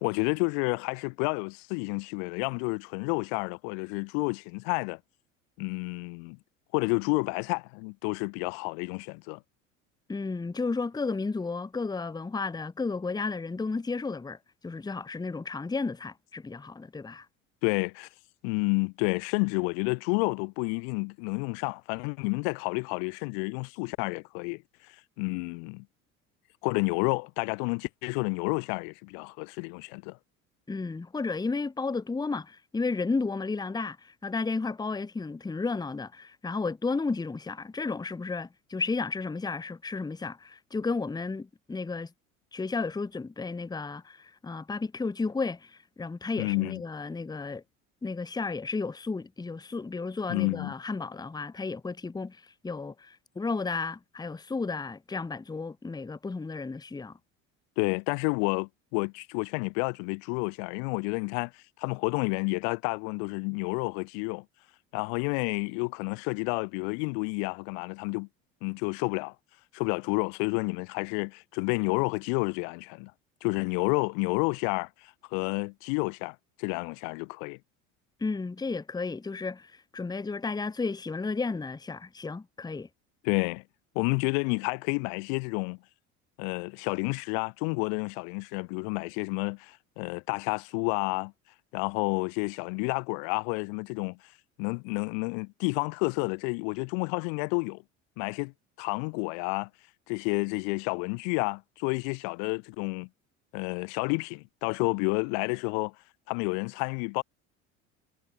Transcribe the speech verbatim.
我觉得就是还是不要有刺激性气味的，要么就是纯肉馅儿的，或者是猪肉芹菜的，嗯，或者就猪肉白菜，都是比较好的一种选择。嗯，就是说各个民族、各个文化的、各个国家的人都能接受的味儿，就是最好是那种常见的菜是比较好的，对吧？对，嗯，对，甚至我觉得猪肉都不一定能用上，反正你们再考虑考虑，甚至用素馅儿也可以，嗯，或者牛肉，大家都能接受的牛肉馅儿也是比较合适的一种选择。嗯，或者因为包的多嘛，因为人多嘛，力量大，然后大家一块儿包也挺挺热闹的。然后我多弄几种馅儿，这种是不是就谁想吃什么馅儿是吃什么馅儿？就跟我们那个学校有时候准备那个呃 B B Q 聚会，然后它也是那嗯个那个那个馅儿也是有素有素，比如做那个嗯汉堡的话，它也会提供有牛肉的啊还有素的啊这样满足每个不同的人的需要。对，但是我我我劝你不要准备猪肉馅儿，因为我觉得你看他们活动里面也大大部分都是牛肉和鸡肉，然后因为有可能涉及到比如说印度裔啊或干嘛的，他们就嗯就受不了受不了猪肉，所以说你们还是准备牛肉和鸡肉是最安全的，就是牛肉牛肉馅儿和鸡肉馅儿这两种馅儿就可以。嗯，这也可以，就是准备就是大家最喜闻乐见的馅儿，行，可以。对，我们觉得你还可以买一些这种呃小零食啊，中国的那种小零食啊，比如说买一些什么呃大虾酥啊，然后一些小驴打滚儿啊，或者什么这种能能能地方特色的，这我觉得中国超市应该都有。买一些糖果呀，这些这些小文具啊，做一些小的这种呃小礼品，到时候比如来的时候，他们有人参与包。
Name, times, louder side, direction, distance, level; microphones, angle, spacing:
voice 1, 0.0-5.0 5.6-6.4 6.7-9.4 17.6-18.1 18.4-25.8 26.6-30.2 46.4-46.8 50.3-50.7 57.8-64.4 64.9-68.3 68.6-69.3 69.7-73.1 73.4-77.6 83.2-83.6 83.9-85.8 86.4-91.3 91.7-94.3 94.6-97.8 98.2-98.5 98.8-99.7 100.1-103.1 103.5-105.9 106.3-107.2, left 40 dB or more, 60° left, 0.8 m, -30 dB
voice 2, 10.1-14.4 14.6-17.3 30.7-42.1 42.5-47.6 48.0-57.2 78.2-82.9, left 4 dB, 10° left, 0.9 m, -33 dB
hypercardioid pair, 70°, 39 cm